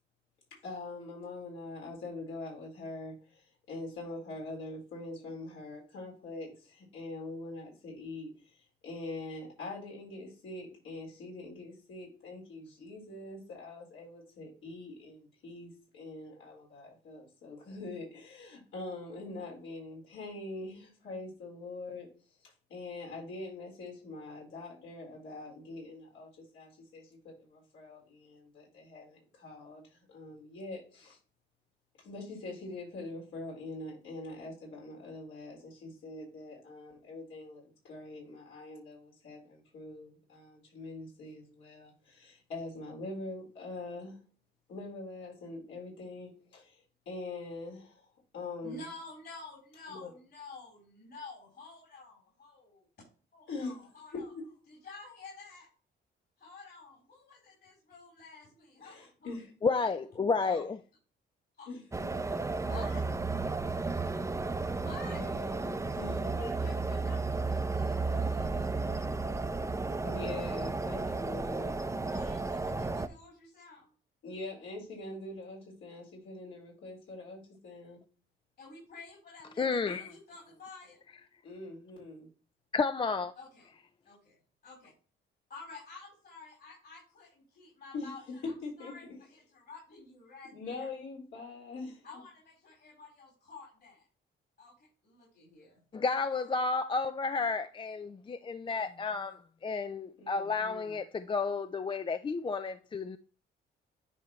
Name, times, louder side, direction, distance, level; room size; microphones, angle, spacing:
voice 1, 0.6-8.3 8.8-22.1 22.4-31.2 32.0-44.2 44.7-48.1 48.3-48.8 49.9-50.1 53.5-53.8 54.1-54.2 58.8-59.5 61.7-62.1 64.7-66.3 70.0-71.8 74.2-78.0 81.4-82.3 87.9-88.1 88.6-88.9 90.5-92.0 100.2-101.0, left 2 dB, 80° left, 4.3 m, -43 dB
voice 2, 48.6-53.1 53.3-54.3 54.7-55.7 56.4-59.3 59.7-59.9 60.4-60.7 61.6-61.7 62.6-63.0 64.8-65.2 66.3-68.7 72.1-73.9 78.6-81.0 83.4-83.7 84.0-84.4 84.6-84.9 85.5-90.9 92.0-94.1 94.6-95.8, left 4 dB, 55° left, 3.9 m, -50 dB
voice 3, 59.6-60.8 79.6-80.1 82.7-83.3 95.9-103.2, left 4 dB, 25° left, 0.4 m, -31 dB
sound 1, 61.9-73.1, right 3 dB, 15° right, 0.7 m, -33 dB
9.9 x 4.5 x 3.1 m
cardioid pair, 90°, 20 cm